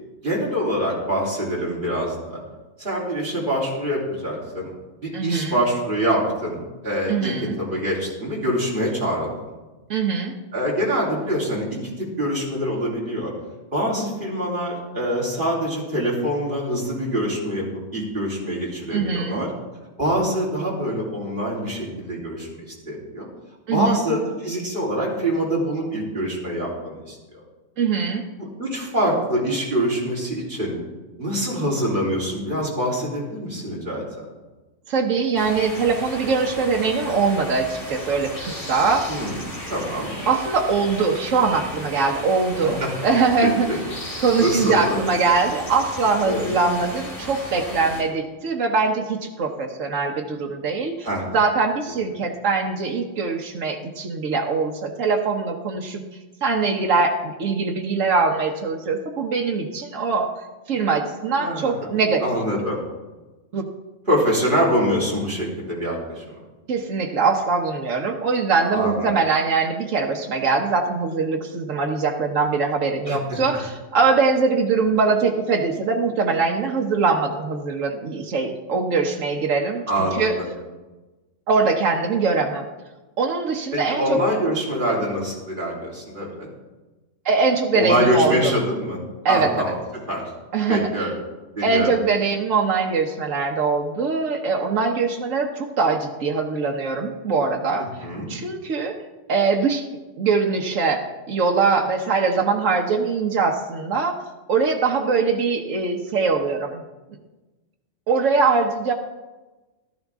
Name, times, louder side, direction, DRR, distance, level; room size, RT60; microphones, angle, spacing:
voice 1, 0.2-2.4 2.8-4.6 5.0-9.3 10.5-13.3 13.7-17.6 17.9-19.5 20.0-23.3 23.7-27.4 28.4-30.7 31.2-34.3 39.1-39.4 39.7-40.1 42.6-42.9 43.4-43.8 44.4-45.0 46.3-46.4 51.0-51.2 61.4-61.9 62.2-62.8 64.1-66.4 68.7-69.1 73.1-73.4 79.9-80.5 83.7-86.5 87.7-89.0 89.3-89.8 90.1-90.2 90.7-91.1 91.6-91.9 98.0-98.3, equal, 45° right, -5 dB, 3.7 m, -25 dB
voice 2, 5.1-5.6 7.1-7.6 9.9-10.4 18.9-19.4 23.7-24.0 27.8-28.3 34.9-39.1 40.3-43.7 44.2-51.1 51.3-56.0 56.4-60.3 60.7-62.2 63.5-63.6 66.7-79.8 80.1-80.4 81.5-82.7 83.2-84.2 87.2-88.5 89.2-89.7 90.5-90.9 91.6-97.9 98.3-98.9 99.3-99.9 100.2-101.0 101.3-104.2 104.5-106.8 108.1-108.9, right 4 dB, 85° right, 1 dB, 1.4 m, -22 dB
sound 1, 35.3-48.0, left 1 dB, 45° left, 3.7 m, -35 dB
14.5 x 13.0 x 3.6 m, 1.2 s
omnidirectional pair, 1.3 m